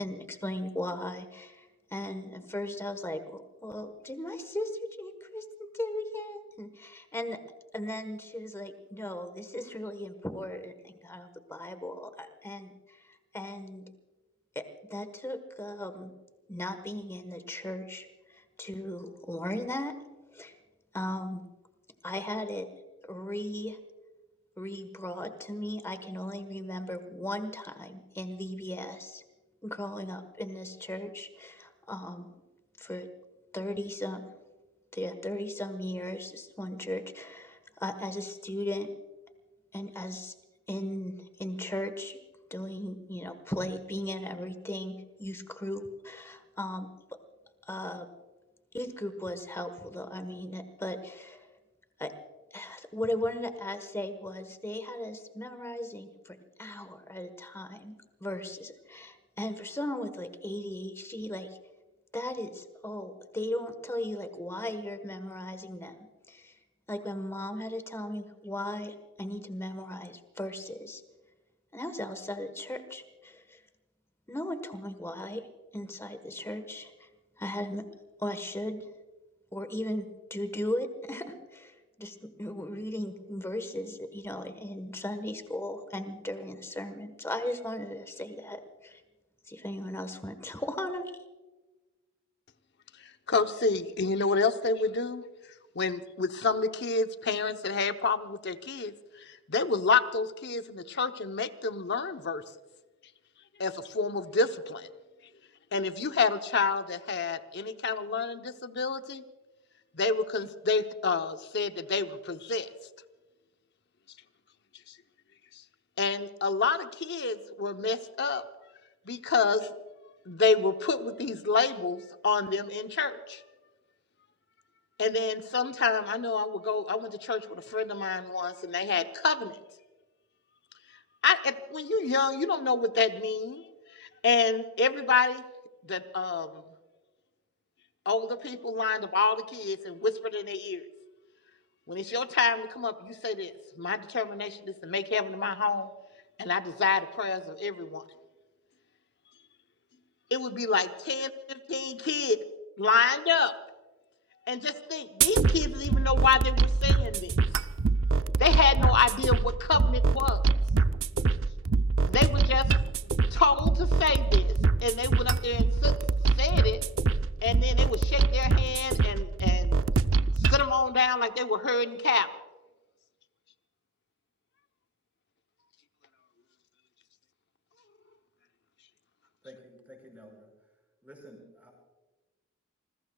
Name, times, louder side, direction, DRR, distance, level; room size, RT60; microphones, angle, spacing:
voice 1, 0.0-7.4 7.7-13.9 14.5-16.1 16.5-20.0 20.3-20.6 20.9-21.4 22.0-22.7 23.0-23.8 24.6-29.2 29.6-32.3 32.8-33.1 33.5-34.3 34.9-38.9 39.7-40.3 40.7-42.2 42.5-47.2 47.6-48.1 48.7-51.5 52.0-52.1 52.5-61.6 62.1-66.0 66.3-66.5 66.9-71.0 71.7-73.6 74.3-75.5 75.7-77.1 77.4-77.9 78.2-78.9 79.5-89.0 89.5-91.1, left 1 dB, 15° left, 9 dB, 1.3 m, -37 dB
voice 2, 93.3-95.2 95.7-98.9 99.2-102.4 103.6-104.9 105.7-109.2 109.9-112.7 116.0-118.4 119.1-119.7 120.3-123.4 125.0-129.6 131.2-133.6 134.0-135.4 135.8-136.6 138.1-140.8 141.9-145.9 146.4-148.0 150.3-151.3 151.7-152.4 152.8-153.5 154.5-157.4 158.4-160.4 162.1-162.7 163.0-164.6 164.8-165.9 166.3-166.8 167.4-169.8 170.4-172.3, left 4 dB, 55° left, 8 dB, 0.9 m, -28 dB
sound 1, 155.2-170.6, right 3 dB, 70° right, 0.5 m, -25 dB
voice 3, 179.4-180.5 181.0-181.7, equal, 10° right, 0 dB, 5.9 m, -51 dB
28.0 x 20.5 x 2.4 m, 1.2 s
head